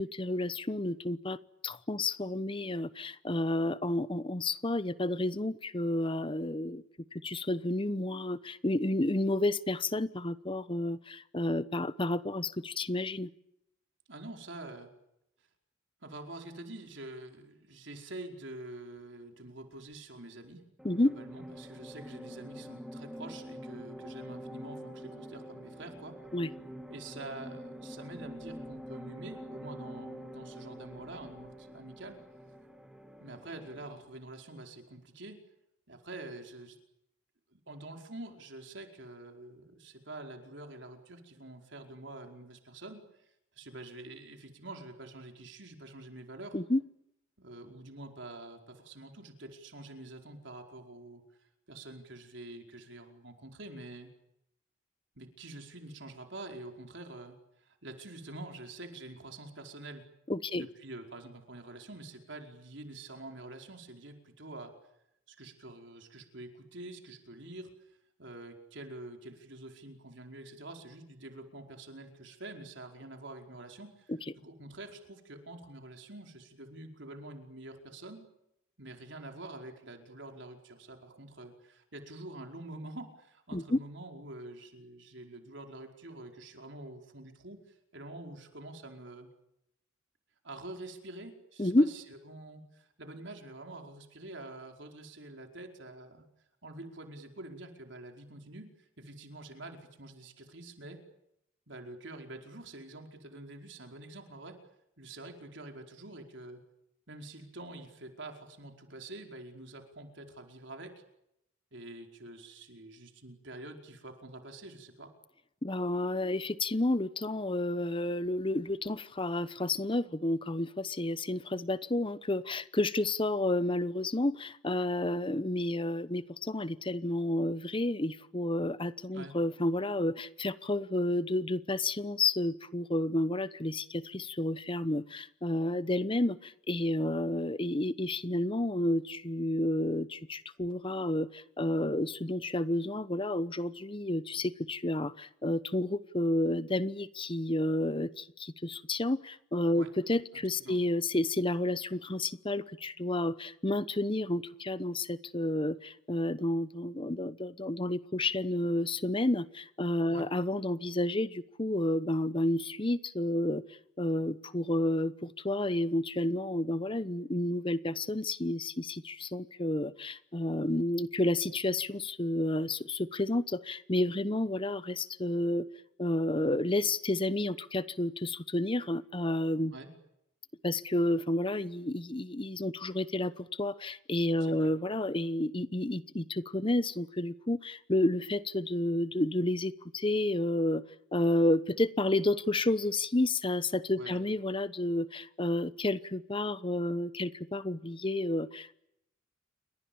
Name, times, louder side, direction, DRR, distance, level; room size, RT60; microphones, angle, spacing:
voice 1, 0.0-1.4 1.6-6.8 7.1-13.3 20.8-21.2 26.3-26.5 46.5-46.8 60.3-60.7 74.1-74.2 83.5-83.8 91.6-91.9 115.6-175.7 176.0-179.7 180.6-190.8 191.1-198.7, left 1 dB, 25° left, 15 dB, 0.9 m, -31 dB
voice 2, 14.1-14.9 16.0-20.6 21.0-26.2 26.9-32.2 33.2-35.4 35.9-36.8 37.5-43.3 43.5-46.6 47.4-51.2 51.7-54.1 55.2-60.0 60.5-64.7 65.3-67.7 68.2-74.1 74.4-78.3 78.8-87.6 87.9-89.3 90.4-96.3 96.6-101.0 101.7-104.6 105.0-106.6 107.1-111.0 111.7-115.1 129.1-129.3 149.7-149.9 150.6-150.8 160.1-160.2 179.7-179.9 184.4-184.7 194.0-194.3, right 2 dB, 60° right, 4 dB, 4.9 m, -46 dB
sound 1, 20.8-34.1, equal, 5° right, 2.5 m, -46 dB
29.5 x 25.0 x 7.2 m, 0.80 s
head